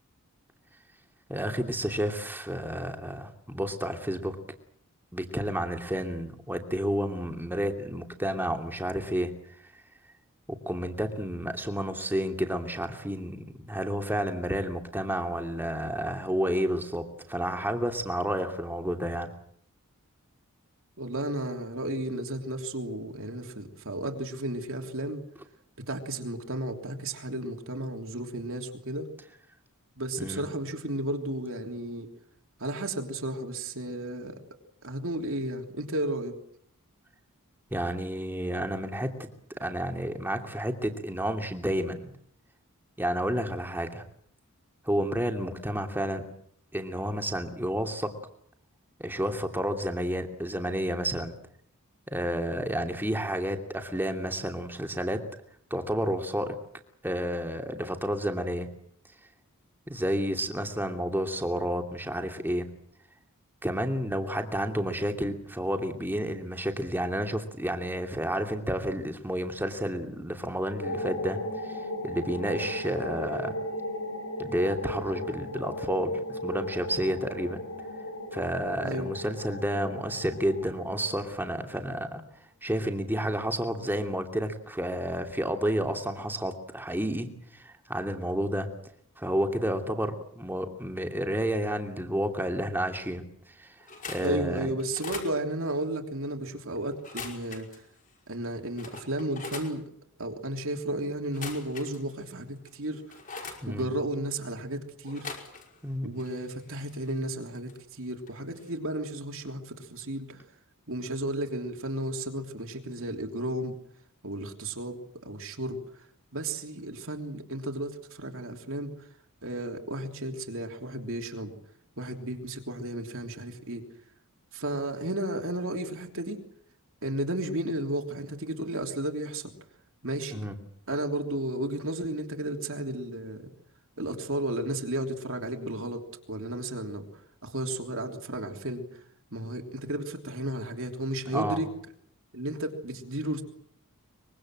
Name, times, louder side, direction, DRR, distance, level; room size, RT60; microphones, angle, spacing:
voice 1, 1.3-4.4 5.1-9.3 10.5-19.3 30.2-30.4 37.7-39.3 39.6-42.1 43.0-44.0 44.8-46.2 46.7-48.1 49.0-51.3 52.1-55.2 55.7-56.5 57.0-58.7 59.9-62.7 63.6-73.6 74.4-77.6 78.3-82.2 82.6-88.7 89.2-93.2 93.6-94.7 103.6-103.9 105.8-106.1 130.3-130.5 141.3-141.6, equal, 10° right, 5 dB, 2.8 m, -30 dB
voice 2, 21.0-25.2 25.9-29.1 30.0-32.1 32.6-34.4 34.8-36.4 78.8-79.1 94.2-97.8 98.3-99.8 100.2-103.0 103.7-105.3 106.0-110.4 110.9-113.7 114.2-116.1 116.3-119.1 119.4-121.5 122.0-123.8 124.5-126.4 127.0-129.5 130.0-130.4 130.9-133.5 134.0-137.1 137.4-139.0 139.3-141.7 142.3-143.4, right 1 dB, 60° right, 3 dB, 3.2 m, -33 dB
sound 1, 70.8-81.9, left 1 dB, 75° left, 6.2 m, -36 dB
sound 2, 93.8-94.3 94.8-95.3 96.9-97.8 98.3-98.4 98.8-99.7 101.2-102.3 102.7-103.6 105.0-105.9 106.1-107.8 108.1-108.3 108.6-108.7, left 4 dB, 35° left, 5.3 m, -42 dB
24.5 x 23.0 x 7.8 m, 0.68 s
head